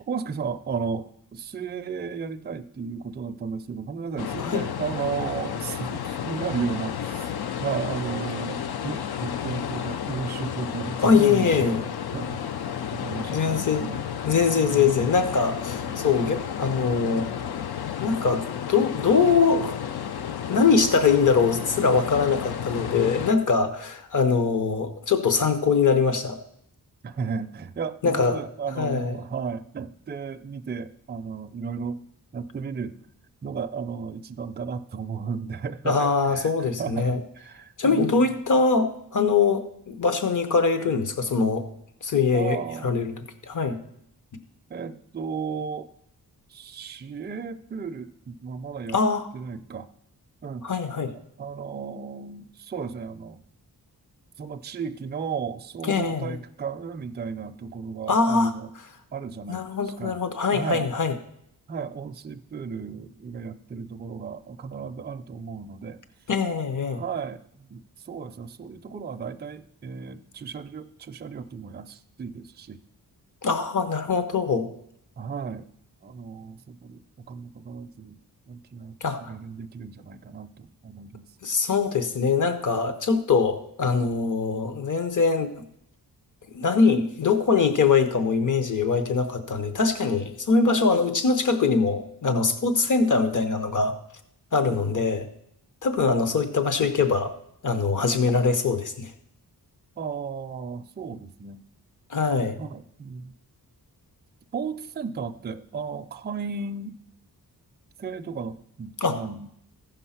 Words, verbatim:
康介さん、あの、水泳やりたいっていうことだったんですけど、ごめんなさい、全然、あの、す気になるような、まあ、あの、ええっと、よろしくお願いあ、いえいえいえ、お願いします。全然、全然全然、なんか、そう、げあのなんか、ど、どう、何したらいいんだろうすらわからなかったので、なんか、あのちょっと参考になりました。いや、なんか、全然、あはの、い。はい、やってみて、あの、いろいろやってみるのが、あの、一番かなと思うんで、ああ、そうですね。ちなみにどう僕、いった、あの、場所に行かれるんですか？その、水あ泳やられるときって。はい。えっと、市営プールはまだやってあないか。うあ、ん。はいはい。あの、そうですね、あの、その地域の総合体育ええ館みたいなところがあるあの、あるじゃあ、ないなるほど、ですか。なるほど。はいはいはい。はい。はい、温水プールがやってるところが必ずあると思うので、ええええはい、そうですね、そういうところは大体、えー駐車料、駐車料金も安いですし、ああ、なるほど。はい、あのそこでお金かからずに気気軽あ、にできるんじゃないかなと思います。そうですね。なんか、ちょっと、あのー全然、何、どこに行けばいいかもイメージ湧いてなかったんで、確かに、そういう場所は、あの、うちの近くにも、あの、スポーツセンターみたいなのがあるので、多分、あの、そういった場所行けば、あの、始められそうですね。ああ、そうですね。はい。はい、うん、スポーツセンターって、あの、会員制とかなあ、ん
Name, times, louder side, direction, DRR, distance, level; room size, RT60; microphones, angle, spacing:
voice 1, 0.1-7.3 7.6-11.7 12.1-12.4 12.9-14.0 14.5-15.0 15.7-16.1 27.0-32.0 32.3-33.0 33.4-38.2 42.3-42.9 44.7-45.9 46.5-49.0 49.3-49.9 50.4-50.7 51.4-53.4 54.4-58.7 59.1-60.2 60.5-60.8 61.7-66.0 66.9-72.8 75.2-75.7 76.0-81.3 94.7-95.0 100.0-101.7 102.6-103.3 104.5-107.0 108.0-109.5, right 5 dB, 25° right, 7 dB, 0.4 m, -34 dB
Ocean Gentle Lapping Waves Under Dock, 4.2-23.3, left 8 dB, 75° left, 0.6 m, -32 dB
voice 2, 11.0-11.8 13.3-13.9 14.2-17.3 18.0-19.7 20.5-26.4 28.0-28.4 28.8-29.2 35.8-37.2 37.8-41.7 42.0-43.1 43.4-43.8 48.9-49.3 50.6-51.1 55.9-56.4 58.1-58.5 59.5-61.1 66.3-67.0 73.4-74.7 79.0-79.3 81.4-85.6 86.5-93.9 94.5-95.3 95.8-97.3 97.6-99.1 102.1-102.6 109.0-109.2, left 5 dB, 50° left, 8 dB, 0.9 m, -23 dB
14.5 x 5.4 x 5.7 m, 0.75 s
wide cardioid pair, 145°, 38 cm